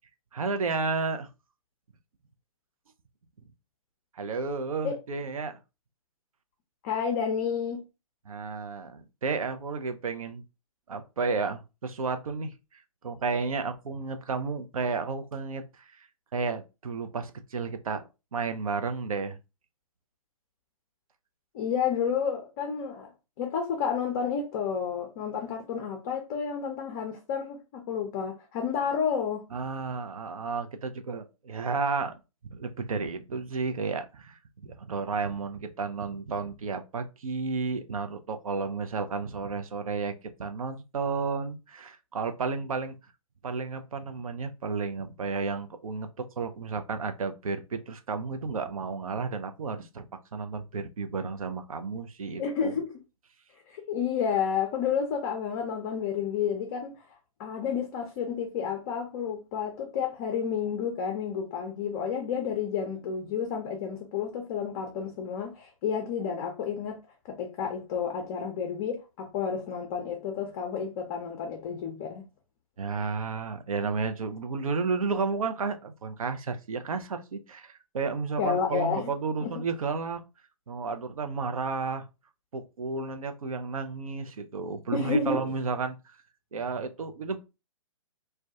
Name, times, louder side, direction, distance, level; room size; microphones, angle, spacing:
voice 1, 0.3-1.3 4.1-5.6 8.3-10.4 10.9-19.4 29.5-32.1 32.5-40.1 40.4-42.9 43.4-50.1 50.3-52.7 72.8-80.2 80.7-82.1 82.5-86.2 86.5-87.4, right 4 dB, 75° right, 0.5 m, -32 dB
voice 2, 6.8-7.8 21.5-23.1 23.4-29.4 52.4-53.0 53.7-57.1 57.4-67.0 67.3-72.3 78.4-79.1 79.4-79.6 84.9-85.4, left 7 dB, 30° left, 0.5 m, -30 dB
2.2 x 2.2 x 2.7 m
figure-of-eight pair, 125°, 18 cm